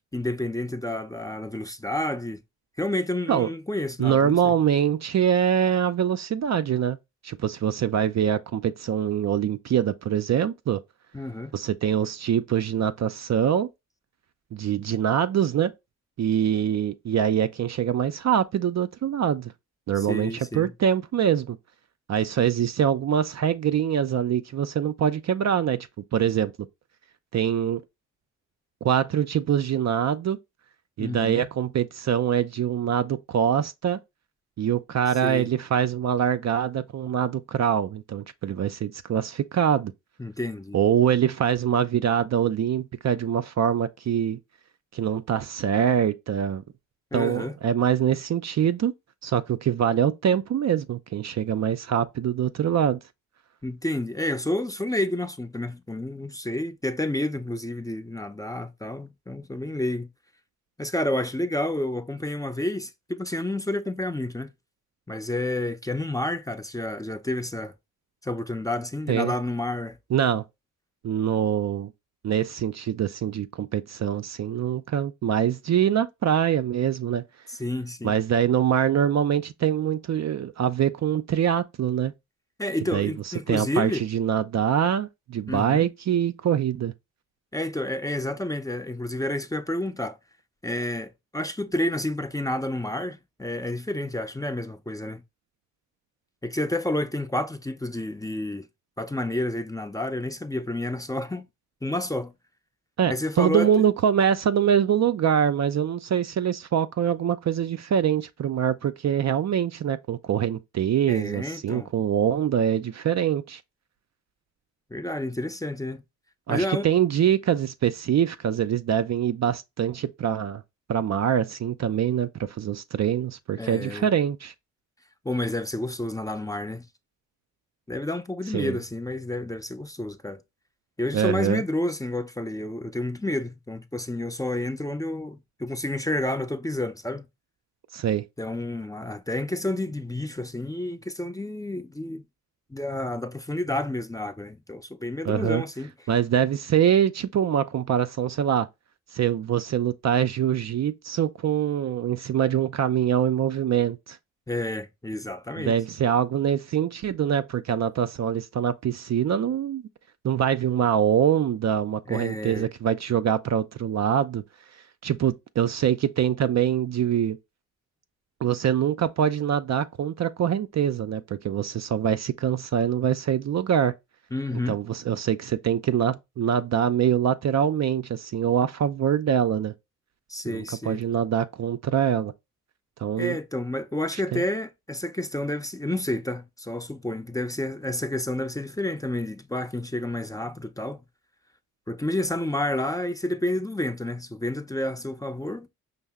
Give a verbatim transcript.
independente da, da, da velocidade? Realmente eu não, Não, não conheço nada, não sei. normalmente é a velocidade, né? Tipo, se você vai ver a competição em Olimpíada, por exemplo, Aham. você tem os tipos de natação, de, de nados, né? E, e aí é quem chega mais rápido do outro lado. Sei, Normalmente é por sei. tempo mesmo. Aí só existem algumas regrinhas ali que você não pode quebrar, né? Tipo, por exemplo, tem quatro tipos de nado, e daí a Uhum. competição é de um nado costa, e o cara Sei. ele faz uma largada com um nado crawl, então tipo ele vai ser desclassificado. Entendi. Ou ele faz uma virada olímpica de uma forma que, que não tá certa. Então Aham. é mais nesse sentido, só que o que vale é o tempo mesmo, quem chega mais rápido do outro lado. Entendi. É, eu sou, sou leigo no assunto, né? Tipo, não, não sei. Tenho até medo, inclusive, de nadar e tal. Então, sou bem leigo. Mas, cara, eu acho legal. Eu acompanhei uma vez. Tipo assim, eu não sou de acompanhar muito, né? Mas é que é no mar, cara. Você já, já teve essa, essa oportunidade, assim, de Tem. nadar no mar? Não, no nesse sentido assim de competição assim, nunca mais de ir na praia mesmo, né? Sim, sim. Mas daí no mar normalmente tem muito eh, a ver com um triatlo, né? É, Que então, daí in- você tem a parte inclusive. de nadar, de Uhum. bike e corrida. É, então, é, é exatamente. É, inclusive, era isso que eu ia perguntar. É, eu acho que o treino, assim, para quem nada no mar é, é diferente, acho. Não é a mesma coisa, né? É que você até falou que tem quatro tipos de, de quatro maneiras aí de nadar. Eu nem sabia, pra mim era só uma só. Aí É, você falou todo até. mundo começa no mesmo lugar, mas eu não sei se eles focam em alguma coisa diferente pro mar, porque realmente, né, com correnteza, É, assim, então, com onda é diferente. verdade, interessante, né? Mas Acho é que um. tem dicas específicas, eles devem ir bastante para para mar, assim, também, né, para fazer os treinos, porque é É, diferente. bom, mas deve ser gostoso nadar no mar, né? Deve dar um pouco de medo, Sim. assim, mas deve, deve ser gostoso, cara. Eu sou mais Aham. medroso, assim, igual eu te falei. Eu, eu tenho muito medo. Então, tipo assim, eu só entro onde eu, eu consigo enxergar onde eu tô pisando, sabe? Sei. Então, a- até em questão de, de bicho, assim, e em questão de, de, da, da profundidade mesmo na água, né? Então, eu sou bem medrosão, Aham. assim. Mas deve ser tipo uma comparação, sei lá, se você lutar jiu-jitsu com em cima de um caminhão em movimento. É, Deve exatamente. ser algo nesse sentido, né? Porque a natação ali está na piscina, não, não vai vir uma onda, uma correnteza É, que vai te jogar para outro lado. Tipo, eu sei que tem também de você nunca pode nadar contra a correnteza, né? Porque você só vai se cansar e não vai sair do lugar. Então, uhum, você- eu sei que você tem que na- nadar meio lateralmente, assim, ou a favor dela, né? Você sei, nunca pode sei. nadar contra ela. É, Então, então, mas eu acho que acho que é. até essa questão deve ser, eu não sei, tá? Só suponho que deve ser, essa questão deve ser diferente também, de tipo, ah, quem chega mais rápido e tal. Porque imagina, você tá no mar lá e você depende do vento, né? Se o vento estiver a seu favor,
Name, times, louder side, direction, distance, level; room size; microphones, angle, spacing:
voice 1, 0.1-2.4 2.8-4.6 11.1-11.5 20.0-20.7 31.0-31.5 35.2-35.5 40.2-40.8 47.1-47.6 53.6-60.1 60.8-64.5 65.1-67.7 68.2-70.0 77.5-78.2 82.6-84.0 85.5-85.9 87.5-90.2 90.6-95.2 96.4-98.7 99.0-101.4 101.8-102.3 103.1-103.7 111.1-111.9 114.9-116.0 116.5-116.9 123.5-124.1 125.2-126.8 127.9-130.4 131.0-137.3 138.4-142.2 142.7-145.9 154.5-155.8 162.1-162.7 174.3-174.8 180.3-181.0 183.2-191.0 191.9-195.7, left 1 dB, 10° left, 0.6 m, -30 dB
voice 2, 4.0-7.0 7.2-10.8 11.5-13.7 14.5-15.7 16.2-19.5 19.9-21.6 22.1-25.9 26.1-26.7 27.3-27.8 28.8-30.4 31.0-34.0 34.6-39.9 40.7-44.4 44.9-46.6 47.1-48.9 49.2-53.0 69.1-69.3 70.1-70.4 71.0-71.9 72.2-77.2 78.0-82.1 82.9-86.9 103.0-113.6 116.5-120.6 120.9-124.5 128.5-128.8 131.1-131.6 137.9-138.2 145.3-145.6 146.1-148.7 149.1-154.2 155.6-159.8 160.2-164.4 165.0-167.4 168.4-173.9 174.7-179.7 180.5-182.3 183.0-183.4 184.3-184.4, right 9 dB, 45° right, 0.4 m, -24 dB
5.3 x 2.0 x 3.4 m
supercardioid pair, 40°, 38 cm